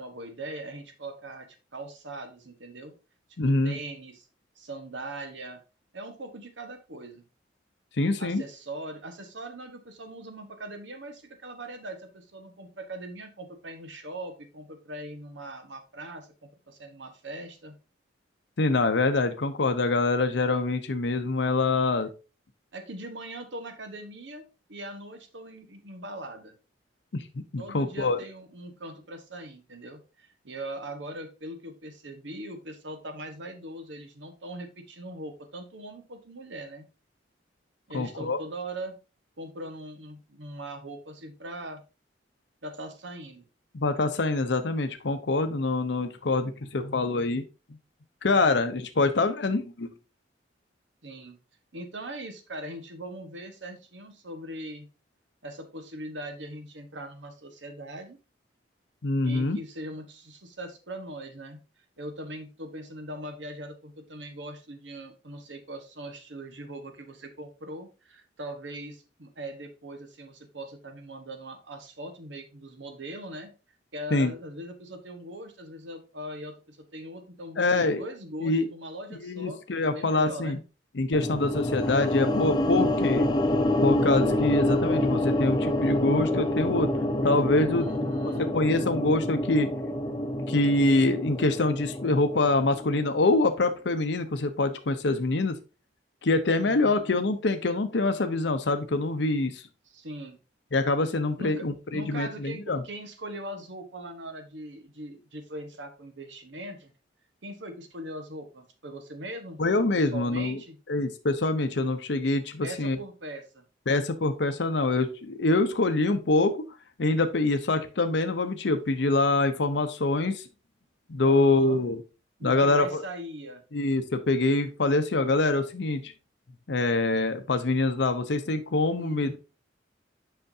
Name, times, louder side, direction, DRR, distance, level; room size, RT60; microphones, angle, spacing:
voice 1, 0.0-1.5 1.7-2.9 3.4-4.3 4.6-5.6 5.9-7.2 8.2-17.7 22.7-24.4 24.7-26.5 27.6-36.9 37.9-39.0 39.4-41.8 42.6-43.5 51.0-51.4 51.7-54.9 55.4-58.2 59.2-61.6 62.0-73.5 73.9-80.6 87.8-88.5 96.6-97.2 99.9-100.4 101.4-106.9 107.4-109.6 110.1-110.8 112.6-113.6 121.2-121.8 122.4-123.6 128.9-129.4, right 1 dB, 80° right, 7 dB, 1.3 m, -40 dB
voice 2, 3.4-3.8 8.0-8.4 18.6-22.1 27.1-27.3 27.5-28.2 37.9-38.4 43.7-47.4 48.2-49.9 59.0-59.6 74.1-74.3 77.6-78.0 78.4-78.7 79.2-80.6 81.0-83.3 83.8-86.9 87.2-87.9 88.5-89.7 90.5-95.6 96.2-99.6 100.7-102.8 109.6-110.6 110.9-113.0 113.9-116.6 117.0-120.5 121.1-122.0 122.4-123.0 123.7-126.1 126.7-129.4, left 2 dB, 70° left, 8 dB, 0.7 m, -25 dB
sound 1, 81.1-93.4, left 1 dB, 20° left, 0.6 m, -27 dB
7.8 x 5.8 x 2.7 m, 0.31 s
head